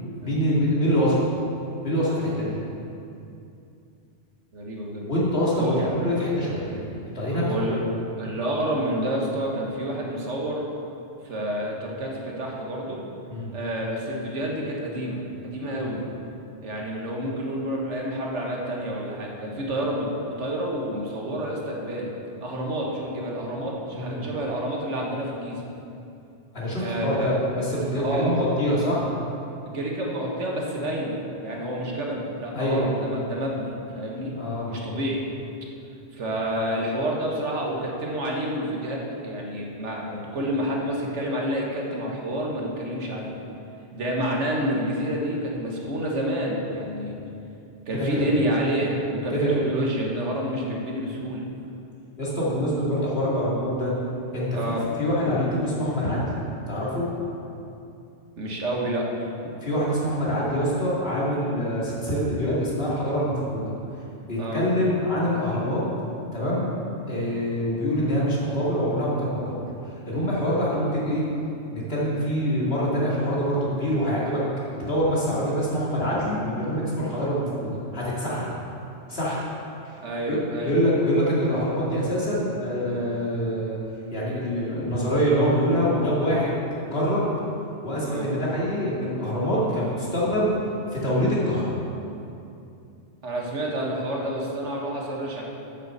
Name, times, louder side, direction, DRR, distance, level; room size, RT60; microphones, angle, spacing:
voice 1, 0.2-1.2 1.8-2.6 5.1-6.7 7.1-7.6 13.3-13.5 15.8-15.9 24.0-24.2 26.5-27.3 27.7-29.0 32.5-32.9 34.4-34.7 47.9-48.3 49.3-49.7 52.2-53.9 54.3-54.7 55.0-56.4 56.7-57.1 59.6-63.7 64.2-65.8 66.3-66.6 67.1-69.6 70.1-71.2 71.7-74.4 74.8-78.5 79.1-79.4 80.3-83.8 84.1-86.5 86.9-87.3 87.8-90.5 90.9-91.7, equal, 55° left, -7 dB, 2.6 m, -25 dB
voice 2, 4.5-5.1 5.6-5.8 7.3-7.8 8.2-10.7 11.2-13.0 13.5-16.0 16.6-20.1 20.4-22.1 22.4-25.6 26.8-27.3 28.0-28.4 29.6-34.3 34.7-35.2 36.1-43.3 43.9-47.2 47.9-51.4 54.5-54.9 58.4-59.3 64.4-64.6 80.0-80.7 88.0-88.3 93.2-95.4, right 1 dB, 80° right, -1 dB, 1.7 m, -29 dB
8.4 x 6.6 x 6.7 m, 2.7 s
omnidirectional pair, 1.2 m